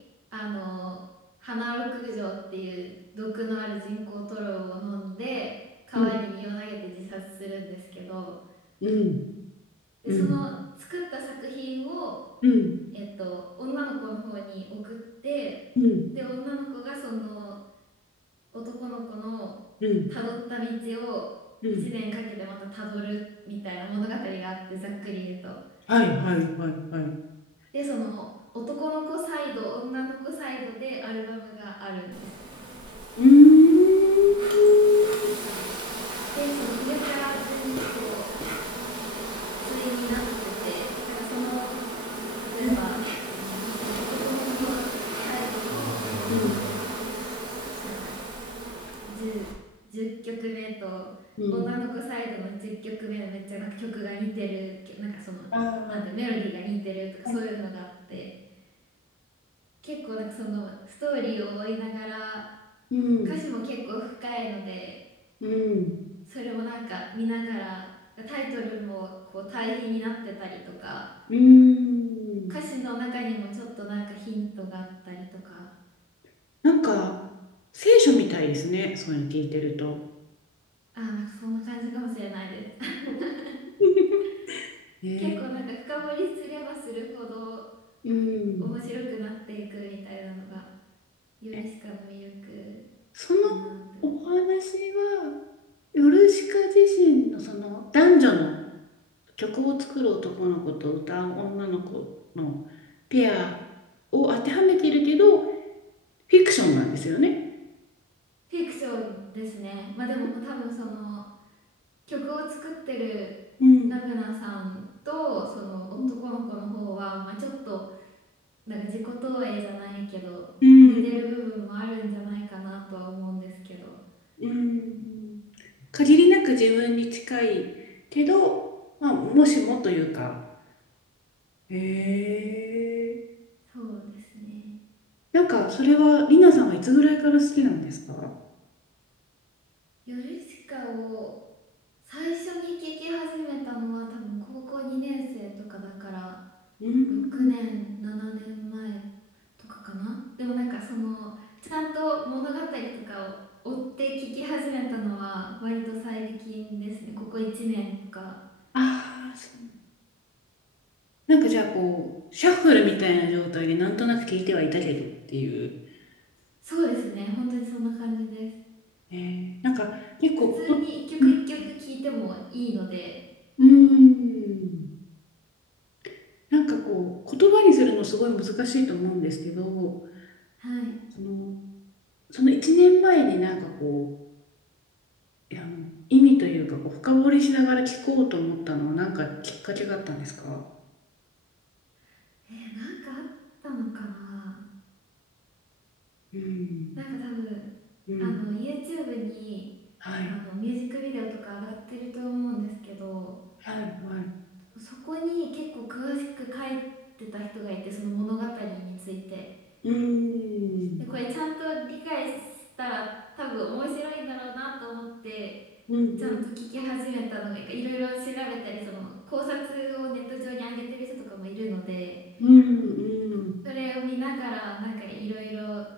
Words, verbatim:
あの花六条っていう毒のある人工塗料を飲んで川に身を投げて自殺するんですけど、うん、でその作った作品を、うん、えっと、女の子の方に送って、うん、で女の子がその男の子のたどった道をいちねんかけてまたたどるみたいな物語があって、ざっくり言うと。はいはいはいはい。でその男の子サイド女の子サイドでアルバムがあるんです。うーん。でその上から順にこう対になってて、だからその例えば男の子サイドのじゅっきょくめと、うん、女の子サイドのじゅっきょくめのめっちゃなんか曲が似てる、なんかそのなんてメロディーが似てるとかそういうのがあって、結構なんかそのストーリーを追いながら、うん、歌詞も結構深いので、うん、それもなんか見ながらタイトルもこう対比になってたりとか、うん、歌詞の中にもちょっとなんかヒントがあったりとか、なんか聖書みたいですね、そういうの聞いてると。ああ、そんな感じかもしれないです。結構なんか深掘りすればするほど面白くなっていくみたいなのがヨルシカの魅力。そのお話はヨルシカ自身のその男女の曲を作る男の子と歌う女の子のペアを当てはめているけどフィクションなんですよね。フィクションですね。まあでも多分その曲を作ってるナブナさんとその男の子の方は、まあ、ちょっとなんか自己投影じゃないけど、うん、似てる部分もあるんじゃないかなとは思うんですけど、うん、限りなく自分に近いけど、まあ、もしもというか、へえ、そうですね。なんかそれはりなさんはいつぐらいから好きなんですか？ヨルシカを最初に聴き始めたのは多分高校にねん生とかだから、うん、ろくねんななねんまえとかかな。でもなんかそのちゃんと物語とかを追って聴き始めたのは割と最近ですね。ここいちねんとか。ああ、そうなんかじゃあこうシャッフルみたいな状態でなんとなく聴いてはいたけどっていう。そうですね、本当にそんな感じです。えー、なんか結構普通に一曲一曲聴いてもいいので、うーん、なんかこう言葉にするのすごい難しいと思うんですけど、はい、そのそのいちねんまえになんかこういや意味というかこう深掘りしながら聴こうと思ったのは何かきっかけがあったんですか？えー、なんかあったのかな。うん、なんか多分うん、あの YouTube に、はい、あのミュージックビデオとか上がってると思うんですけど、はいはい、そこに結構詳しく書いてた人がいて、その物語について、うーんでこれちゃんと理解したら多分面白いんだろうなと思って、うん、ちゃんと聞き始めたのがいろいろ調べたり、その考察をネット上に上げてる人とかもいるので、うんうん、それを見ながらなんかいろいろ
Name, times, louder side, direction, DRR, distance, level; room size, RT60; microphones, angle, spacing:
voice 1, 0.3-1.0 1.4-5.5 5.9-8.3 10.0-10.5 10.9-12.2 12.9-15.0 15.2-15.6 16.1-17.5 18.5-19.5 20.1-21.3 21.7-25.5 27.7-28.3 28.5-32.3 36.3-38.3 39.6-41.7 42.4-43.0 43.8-44.8 45.2-46.0 47.8-48.1 49.0-49.5 49.9-51.1 51.5-55.5 55.9-58.3 59.8-60.7 61.0-62.4 63.2-64.9 66.3-67.9 68.3-71.0 72.5-75.6 80.9-83.6 85.2-87.6 88.6-90.6 91.4-92.8 93.4-94.0 108.5-111.2 112.1-113.3 113.9-117.8 118.7-120.4 120.8-123.9 133.7-134.7 140.1-140.4 140.7-141.3 142.1-146.3 147.1-149.0 149.6-153.3 153.6-158.3 166.7-168.5 170.5-173.2 180.6-181.0 192.5-193.2 193.6-194.6 197.0-197.6 198.2-199.6 200.3-203.3 204.7-206.8 207.2-209.4 211.1-212.3 212.8-213.1 213.4-215.5 216.2-222.1 223.6-225.9, right 1 dB, 90° right, -4 dB, 2.0 m, -33 dB
voice 2, 8.8-9.2 10.1-10.3 12.4-12.8 15.8-16.1 19.8-20.1 21.6-21.9 25.9-27.1 33.2-35.3 46.3-46.7 51.4-51.7 55.5-56.1 57.3-57.4 58.1-58.2 62.9-63.3 65.4-66.0 71.3-72.5 76.6-77.1 77.7-80.0 83.8-84.7 85.0-85.4 88.0-88.8 91.5-91.6 93.2-93.6 94.0-95.3 95.9-98.6 99.4-102.1 102.3-102.6 103.1-103.5 104.1-105.4 106.3-107.4 113.6-113.9 116.0-116.1 120.6-121.0 124.4-125.4 125.9-127.7 128.1-128.6 129.0-130.4 131.7-133.2 135.3-138.3 146.8-147.5 158.7-159.7 161.3-162.1 162.3-165.7 169.1-169.9 170.2-170.8 171.2-171.3 173.6-174.9 176.0-176.1 176.5-179.9 181.2-181.5 182.3-184.1 185.5-190.6 196.3-196.9 198.1-198.4 200.0-200.3 203.6-204.3 209.8-211.1 215.9-216.4 222.4-223.6, left 2 dB, 60° left, 6 dB, 0.6 m, -20 dB
Insect, 32.1-49.5, right 1 dB, 25° right, 0.7 m, -33 dB
5.4 x 3.9 x 5.5 m, 1.0 s
head